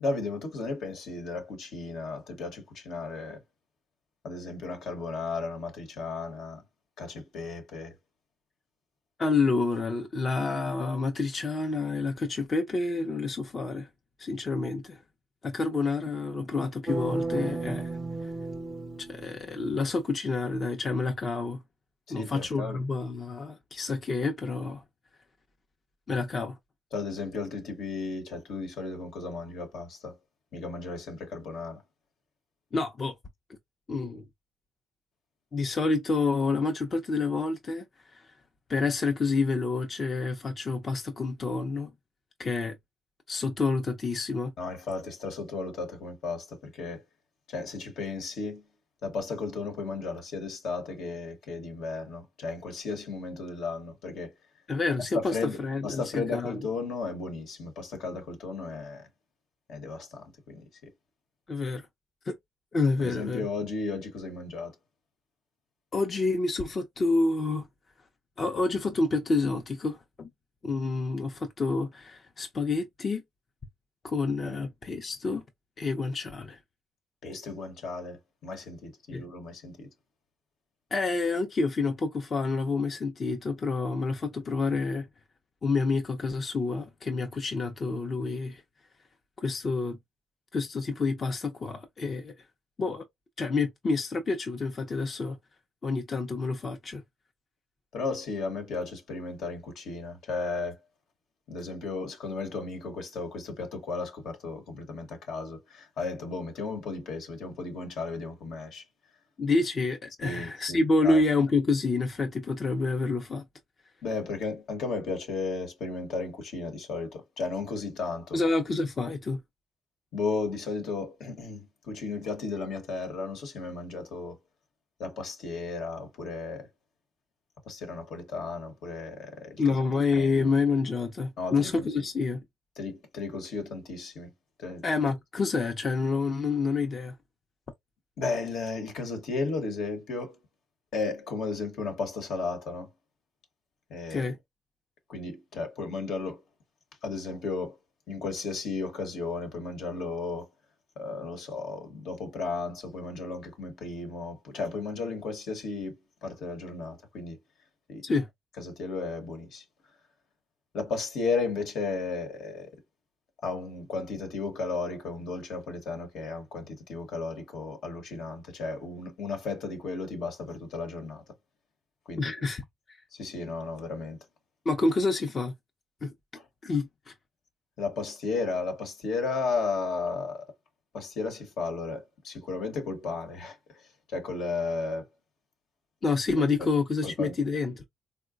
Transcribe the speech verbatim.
Davide, ma tu cosa ne pensi della cucina? Ti piace cucinare, ad esempio, una carbonara, una matriciana, cacio e pepe? Allora, la matriciana e la cacio e pepe non le so fare, sinceramente. La carbonara l'ho provata più volte e cioè, la so cucinare, dai, cioè me la cavo. Non Sì, te la faccio cavi? roba chissà che, però me la cavo. Però, ad esempio, altri tipi, cioè tu di solito con cosa mangi la pasta? Mica mangerai sempre carbonara. No, boh, mm, di solito la maggior parte delle volte, per essere così veloce, faccio pasta con tonno, che è sottovalutatissimo. No, infatti è stra sottovalutata come pasta, perché, cioè, se ci pensi, la pasta col tonno puoi mangiarla sia d'estate che, che d'inverno, cioè in qualsiasi momento dell'anno, perché È vero, sia pasta pasta fredda, fredda pasta sia fredda col calda. tonno è buonissima, e pasta calda col tonno è, è devastante, quindi sì. È vero. È Ad vero, è esempio, vero. oggi, oggi cosa hai mangiato? Oggi mi sono fatto... o- Oggi ho fatto un piatto esotico. Mm, ho fatto spaghetti con eh, pesto e guanciale. Pesto e guanciale, mai sentito, ti Sì. giuro, mai sentito. Eh, anch'io fino a poco fa non l'avevo mai sentito, però me l'ha fatto provare un mio amico a casa sua che mi ha cucinato lui questo, questo tipo di pasta qua. E boh, cioè, mi è, mi è strapiaciuto, infatti adesso ogni tanto me lo faccio. Però sì, a me piace sperimentare in cucina, cioè, ad esempio, secondo me il tuo amico questo, questo piatto qua l'ha scoperto completamente a caso. Ha detto, boh, mettiamo un po' di pesto, mettiamo un po' di guanciale, vediamo come esce. Dici? Eh, Sì, sì, sì, boh, lui dai. è un po' così, in effetti potrebbe averlo fatto. Beh, perché anche a me piace sperimentare in cucina di solito, cioè non così tanto. Cosa, cosa fai tu? Boh, di solito cucino i piatti della mia terra, non so se hai mai mangiato la pastiera, oppure la pastiera napoletana, oppure il No, mai, casatiello. mai mangiata. No, te Non li, so con- cosa sia. te li- te li consiglio tantissimi. Te- Eh, ma cos'è? Cioè, non, ho non- non ho idea. Beh, il, il casatiello, ad esempio, è come ad esempio una pasta salata, no? E Ok? quindi, cioè, puoi mangiarlo, ad esempio, in qualsiasi occasione, puoi mangiarlo, eh, non lo so, dopo pranzo, puoi mangiarlo anche come primo, pu- cioè, puoi mangiarlo in qualsiasi parte della giornata, quindi, sì, il Sì. casatiello è buonissimo. La pastiera invece eh, ha un quantitativo calorico, è un dolce napoletano che ha un quantitativo calorico allucinante, cioè un- una fetta di quello ti basta per tutta la giornata. Quindi sì, sì, no, no, veramente. Ma con cosa si fa? La pastiera, la pastiera, pastiera si fa allora sicuramente col pane, cioè col, No, sì, ma col, dico cosa col ci pane. metti dentro.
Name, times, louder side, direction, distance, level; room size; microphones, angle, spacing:
voice 1, 0.0-3.4 4.2-6.6 7.0-7.9 22.1-22.8 26.9-30.1 30.5-31.8 44.6-47.0 47.5-48.6 49.0-54.3 55.1-55.6 55.8-59.1 59.7-60.6 63.0-64.7 74.4-74.6 77.2-79.9 97.9-100.8 101.5-108.8 110.2-111.2 114.0-118.4 120.1-124.4 125.0-126.7 127.7-129.6 130.1-130.5 131.4-131.8 132.8-134.3 134.6-134.9 138.2-140.4 140.9-142.9 143.9-144.3 145.1-146.4 147.0-147.8 148.1-150.5 151.0-155.9 156.2-157.4 157.9-158.1 158.6-159.6 160.7-162.7 163.4-171.2 172.1-172.5 173.1-174.2 177.8-180.4 180.9-183.6 184.1-185.1 186.6-186.7 187.0-187.3, left 4 dB, 75° left, 1.0 m, -34 dB
voice 2, 9.2-13.9 14.2-15.0 15.4-18.0 18.2-18.3 19.0-21.6 22.1-24.8 26.1-26.6 32.7-33.1 33.9-34.2 35.5-37.9 38.7-41.9 42.4-42.7 43.3-44.5 54.7-56.6 61.5-61.9 62.3-62.4 62.7-63.5 65.9-67.7 68.4-70.3 70.6-73.2 74.0-75.4 75.8-76.6 79.1-79.2 80.9-85.1 85.6-88.6 89.4-90.0 90.5-92.3 92.8-93.0 93.4-95.4 95.8-97.0 109.4-113.4 118.3-119.4 129.6-132.4 134.8-137.1 144.1-144.4 158.0-158.3 172.2-172.6 174.7-175.5 176.0-176.1 176.6-177.1 186.0-187.8, left 3 dB, 40° left, 0.5 m, -28 dB
sound 1, 16.9-19.9, right 3 dB, 30° right, 0.3 m, -34 dB
3.7 x 2.1 x 2.4 m
cardioid pair, 90°, 0 cm